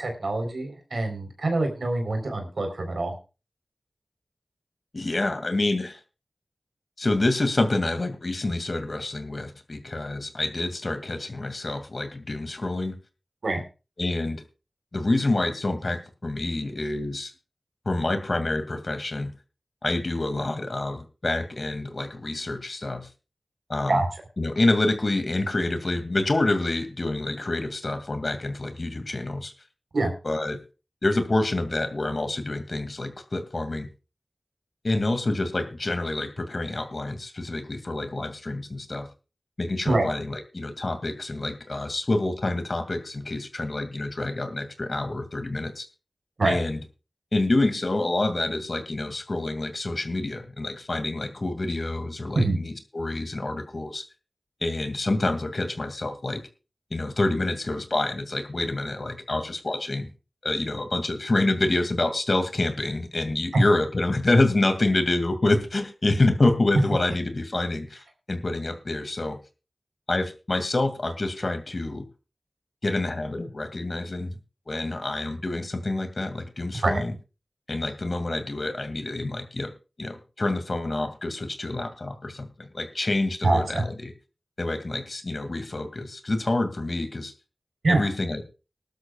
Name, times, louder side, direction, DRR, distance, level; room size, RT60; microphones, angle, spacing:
voice 1, 0.0-3.1 13.4-13.6 23.9-24.1 29.9-30.1 39.9-40.1 46.4-46.6 52.3-52.6 63.5-63.6 76.8-77.0 83.4-83.8 87.8-88.1, right 2 dB, 80° right, 4 dB, 4.1 m, -24 dB
voice 2, 4.9-6.0 7.0-13.0 14.0-14.4 14.9-17.3 17.9-19.3 19.8-23.1 23.7-24.0 24.4-29.5 30.2-30.6 31.0-33.9 34.8-39.1 39.6-45.8 46.4-46.8 47.3-54.0 54.6-56.4 56.9-60.1 60.4-69.4 70.1-72.1 72.8-74.4 74.7-77.1 77.7-79.7 80.0-84.1 84.6-87.3 87.9-88.4, left 2 dB, 60° left, 8 dB, 2.4 m, -27 dB
20.0 x 12.0 x 2.4 m, 0.32 s
cardioid pair, 40°, 0 cm